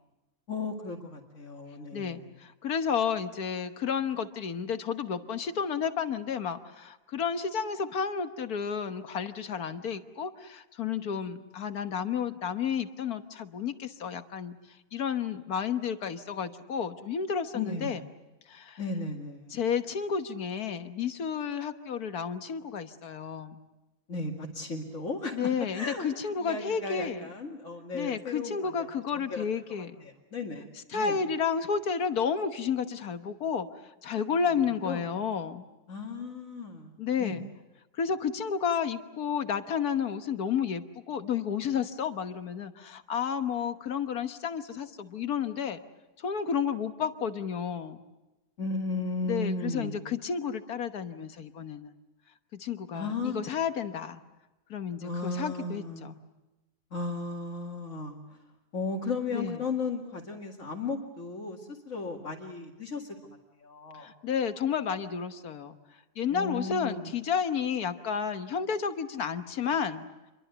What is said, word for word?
어 그럴 것 같아요. 네. 네. 그래서 이제 그런 것들이 있는데 저도 몇 번 시도는 해 봤는데 막 그런 시장에서 파는 옷들은 관리도 잘 안 돼 있고 저는 좀 '아 난 남의 옷 남이 입던 옷 잘 못 입겠어.' 약간 이런 마인드가 있어 가지고 좀 힘들었었는데 네. 네네네. 제 친구 중에 미술 학교를 나온 친구가 있어요. 네. 마침 또 네. 근데 그 친구가 이야기가 되게 약간 어 네 네 그 새로운 친구가 방향으로 그거를 전개가 될 것 되게 같아요. 네네. 네네. 스타일이랑 소재를 너무 귀신같이 잘 보고 잘 골라 입는 정말요? 거예요. 아 네. 네네. 그래서 그 친구가 입고 나타나는 옷은 너무 예쁘고 "너 이거 어디서 샀어?" 막 이러면은 "아 뭐 그런 그런 시장에서 샀어." 뭐 이러는데 저는 그런 걸 못 봤거든요. 네. 그래서 인제 그 음. 친구를 따라다니면서 이번에는 그 친구가 "이거 아. 사야 된다." 그러면 인제 그걸 사기도 아. 했죠. 아. 어 그러면 네. 그러는 과정에서 안목도 스스로 많이 느셨을 것 같아요. 네. 정말 많이 늘었어요. 옛날 옷은 어. 디자인이 약간 현대적이진 않지만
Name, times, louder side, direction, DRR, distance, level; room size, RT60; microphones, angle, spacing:
voice 1, 0.5-2.3 17.5-18.0 18.8-19.5 24.1-25.4 25.7-26.1 26.4-28.9 29.1-29.4 30.0-30.6 30.9-31.2 34.6-35.0 35.9-36.9 37.2-37.4 48.6-50.0 52.9-53.4 55.0-56.2 56.9-58.2 58.7-63.1 63.6-64.1 66.3-67.1, left 3 dB, 55° left, -2 dB, 2.6 m, -35 dB
voice 2, 1.9-14.6 14.9-18.0 18.5-18.8 19.5-23.6 25.3-27.3 27.9-29.9 30.9-35.6 37.0-37.5 38.0-45.8 46.2-48.0 49.2-51.9 52.5-54.2 54.7-56.1 59.3-59.6 64.0-65.8 66.1-70.1, left 7 dB, 70° left, 9 dB, 1.7 m, -31 dB
27.5 x 23.0 x 8.1 m, 1.1 s
omnidirectional pair, 1.7 m